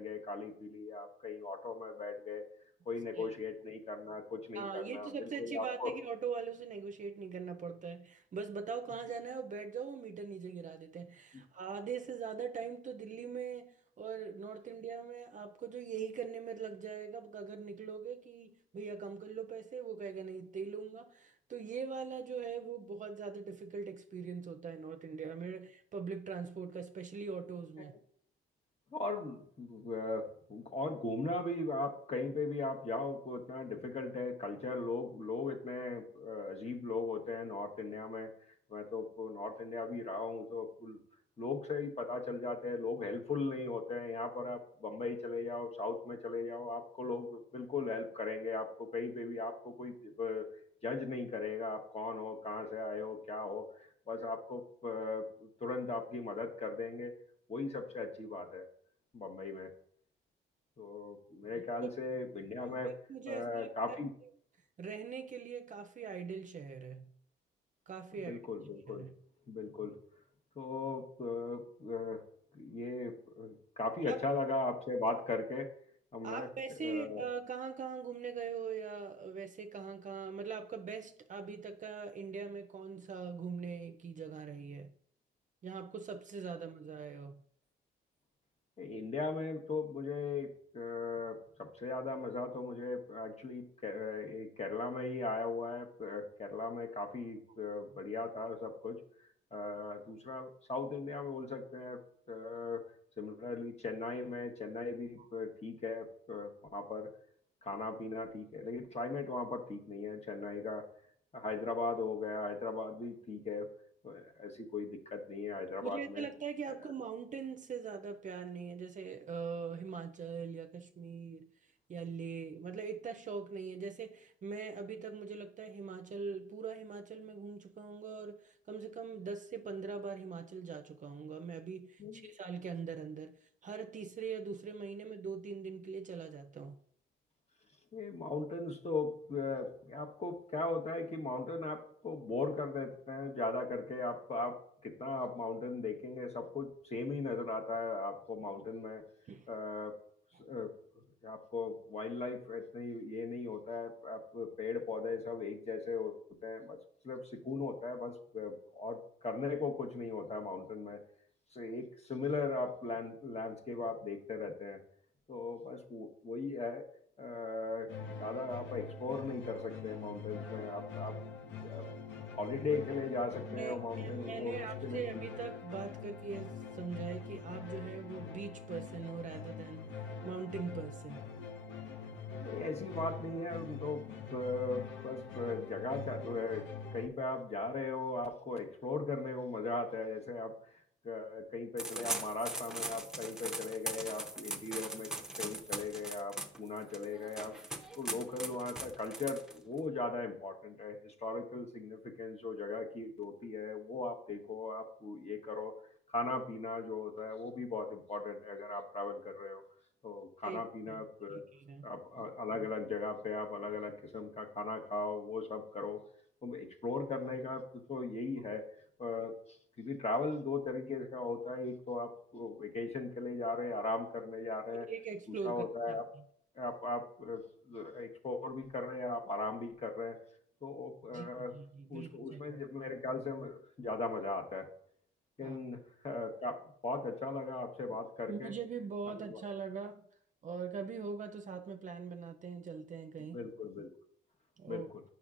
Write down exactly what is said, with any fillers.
गए, काली पी ली, आप कहीं ऑटो में बैठ गए, कोई जी। नेगोशिएट नहीं करना, कुछ नहीं हाँ, ये करना, तो सबसे अच्छी बिल्कुल बात है आपको। कि ऑटो वालों से नेगोशिएट नहीं करना पड़ता है। बस बताओ कहाँ जाना है और बैठ जाओ, वो मीटर नीचे गिरा देते हैं। आधे से ज्यादा टाइम तो दिल्ली में और नॉर्थ इंडिया में आपको जो यही करने में लग जाएगा, अगर निकलोगे कि भैया कम कर लो पैसे, वो कहेगा नहीं इतने ही लूंगा। तो ये वाला जो है वो बहुत ज्यादा डिफिकल्ट एक्सपीरियंस होता है नॉर्थ इंडिया में पब्लिक ट्रांसपोर्ट का, स्पेशली ऑटोज में। और और घूमना भी, आप कहीं पे भी आप जाओ को इतना डिफिकल्ट है। कल्चर, लोग लोग इतने अ, अजीब लोग होते हैं नॉर्थ इंडिया में। मैं तो नॉर्थ इंडिया भी रहा हूँ, तो लोग से ही पता चल जाते हैं, लोग हेल्पफुल नहीं होते हैं। यहाँ पर आप बम्बई चले जाओ, साउथ में चले जाओ, आपको लोग बिल्कुल हेल्प करेंगे। आपको कहीं पे भी आपको कोई जज नहीं करेगा, आप कौन हो, कहाँ से आए हो, क्या हो, बस आपको अ, तुरंत आपकी मदद कर देंगे। वही सबसे अच्छी बात है बम्बई में। तो मेरे ख्याल से इंडिया में मुंबई मुझे ऐसा अ, लगता है काफी। कि रहने के लिए काफी आइडियल शहर है, काफी बिल्कुल आइडियल शहर बिल्कुल है। बिल्कुल। तो अ, अ, ये काफी अच्छा आप लगा आपसे बात करके हमें। आप वैसे अ, अ, कहाँ कहाँ घूमने गए हो, या वैसे कहाँ कहाँ, मतलब आपका बेस्ट अभी तक का इंडिया में कौन सा घूमने की जगह रही है जहाँ आपको सबसे ज्यादा मजा आया हो? इंडिया में तो मुझे अ, सबसे ज़्यादा मज़ा तो मुझे एक्चुअली केरला में ही आया हुआ है। अ, केरला में काफ़ी बढ़िया था सब कुछ। अ, दूसरा साउथ इंडिया में बोल सकते हैं, सिमिलरली चेन्नई में, चेन्नई भी ठीक है। अ, वहाँ पर खाना पीना ठीक है, लेकिन क्लाइमेट वहाँ पर ठीक नहीं है चेन्नई का। हैदराबाद हो गया, हैदराबाद भी ठीक है, ऐसी कोई दिक्कत नहीं है मुझे हैदराबाद ऐसा में। लगता है कि आपको माउंटेन से ज्यादा प्यार नहीं है, जैसे अ, हिमाचल या कश्मीर या लेह, मतलब इतना शौक नहीं है। जैसे मैं अभी तक मुझे लगता है हिमाचल, पूरा हिमाचल में घूम चुका हूँ, और कम से कम दस से पंद्रह बार हिमाचल जा चुका हूँ मैं अभी, छह साल के अंदर अंदर। हर तीसरे या दूसरे महीने में दो तीन दिन के लिए चला जाता हूँ। ये माउंटेन्स तो अ, आपको क्या होता है कि माउंटेन आपको बोर कर देते हैं ज़्यादा करके। आप आप कितना आप माउंटेन देखेंगे, सब कुछ सेम ही नज़र आता है आपको माउंटेन में। अ, अ, आपको वाइल्ड लाइफ इतनी ये नहीं होता है, आप पेड़ पौधे सब एक जैसे होते हैं, बस सिर्फ सुकून होता है बस। अ, और करने को कुछ नहीं होता है माउंटेन में। so, एक सिमिलर आप लैंड लैंडस्केप आप देखते रहते हैं। तो बस वो वही है। ज़्यादा आप एक्सप्लोर नहीं कर सकते माउंटेन्स में। आप आप हॉलीडे के लिए जा सकते मैं, हैं मैं माउंटेन, तो मैंने उसके आपसे लिए। अभी तक बात करके ये समझा है कि आप जो है वो बीच पर्सन हो rather देन माउंटेन पर्सन। नहीं, ऐसी बात नहीं है। हम तो अ, बस अ, जगह चाह तो है, कहीं पे आप जा रहे हो आपको एक्सप्लोर करने को मज़ा आता है। जैसे आप अ, कहीं पे चले, आप महाराष्ट्र में आप कहीं पे चले गए, आप इंटीरियर में कहीं चले गए, आप पूना चले गए, आप तो लोकल वहाँ का कल्चर वो ज़्यादा इम्पोर्टेंट है। हिस्टोरिकल सिग्निफिकेंस जो जगह की होती है वो आप देखो, आप ये करो। खाना पीना जो होता है वो भी बहुत इम्पोर्टेंट है अगर आप ट्रैवल कर रहे हो। तो खाना सही पीना, सही कह रहे हैं। आप अलग अलग जगह पे आप अलग अलग किस्म का खाना खाओ, वो सब करो। तो एक्सप्लोर करने का तो, तो यही है। अ, क्योंकि ट्रैवल दो तरीके का होता है, एक तो आप वेकेशन के लिए जा रहे हैं, आराम करने जा रहे हैं। एक एक्सप्लोर दूसरा होता करना है आप है। आप आप एक्सप्लोर भी कर रहे हैं, आप आराम भी कर रहे हैं। तो जी अ, जी जी, उस बिल्कुल सही उसमें बात। जब मेरे ख्याल से ज़्यादा मज़ा आता है। हाँ, लेकिन अ, का- बहुत अच्छा लगा आपसे बात करके। मुझे भी बहुत अभी अच्छा लगा। और कभी होगा तो साथ में प्लान बनाते हैं, चलते हैं कहीं। बिल्कुल बिल्कुल ओ बिल्कुल।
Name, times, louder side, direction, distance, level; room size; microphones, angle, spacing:
voice 1, 0.0-2.4 2.9-5.9 28.9-38.3 38.7-41.0 41.4-50.5 50.8-57.2 57.5-58.6 59.1-59.7 60.8-62.9 63.3-64.1 68.2-69.1 69.5-69.9 70.6-72.2 72.5-75.7 76.1-76.5 76.8-77.2 88.8-99.0 99.5-102.0 102.3-102.8 103.2-107.1 107.6-110.8 111.3-113.7 114.0-116.3 116.8-116.9 132.0-132.3 137.9-149.0 149.5-149.9 150.4-150.7 151.2-156.8 157.0-161.0 161.5-164.8 165.3-166.8 167.2-167.9 168.2-171.1 171.6-171.8 172.4-175.0 182.4-190.6 191.0-195.1 195.4-197.6 198.0-205.7 206.1-209.6 210.0-211.4 211.8-216.0 216.4-218.6 219.0-224.9 225.3-226.1 226.5-230.2 230.6-231.5 231.9-234.7 235.4-235.8 236.0-236.6 236.8-238.5 239.1-239.4 243.3-243.9 244.7-245.0, left 3 dB, 30° left, 1.0 m, -38 dB
voice 2, 4.5-28.0 62.6-64.0 64.8-67.1 67.9-68.4 68.9-69.1 74.0-74.2 76.2-84.9 85.6-87.4 115.8-121.5 121.9-136.8 149.3-149.5 173.4-181.2 210.4-210.6 210.9-211.0 211.3-211.9 224.9-226.0 231.1-232.6 235.4-235.6 238.3-240.0 240.4-243.4 244.6-244.9, right 6 dB, 40° right, 0.5 m, -42 dB
sound 1, 167.9-187.1, left 5 dB, 75° left, 0.7 m, -44 dB
sound 2, 191.8-199.8, right 1 dB, 5° right, 0.7 m, -41 dB
8.5 x 5.8 x 2.5 m
cardioid pair, 90°, 20 cm